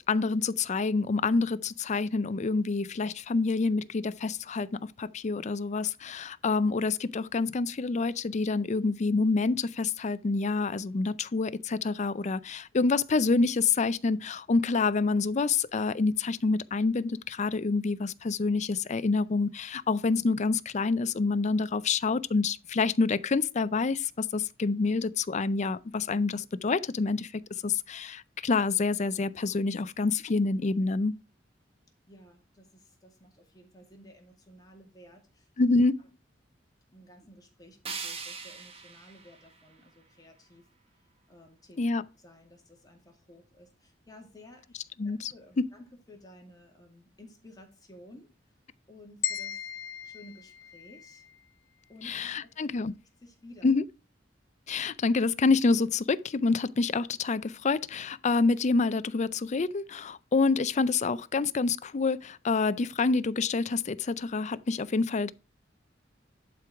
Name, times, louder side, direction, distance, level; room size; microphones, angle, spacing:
voice 1, 0.1-27.3 27.6-31.1 35.6-36.1 41.8-42.0 45.0-45.3 52.1-52.9 53.6-53.8 54.7-65.3, left 4 dB, 40° left, 0.5 m, -27 dB
voice 2, 32.1-35.5 36.9-40.7 41.3-41.8 42.1-44.8 45.0-48.3 48.9-49.6 50.0-51.3 51.9-52.5 53.1-53.7, left 1 dB, 20° left, 2.2 m, -54 dB
sound 1, 37.9-40.8, right 5 dB, 30° right, 1.3 m, -42 dB
sound 2, 49.2-51.4, left 10 dB, 80° left, 1.0 m, -36 dB
11.0 x 4.6 x 4.8 m
head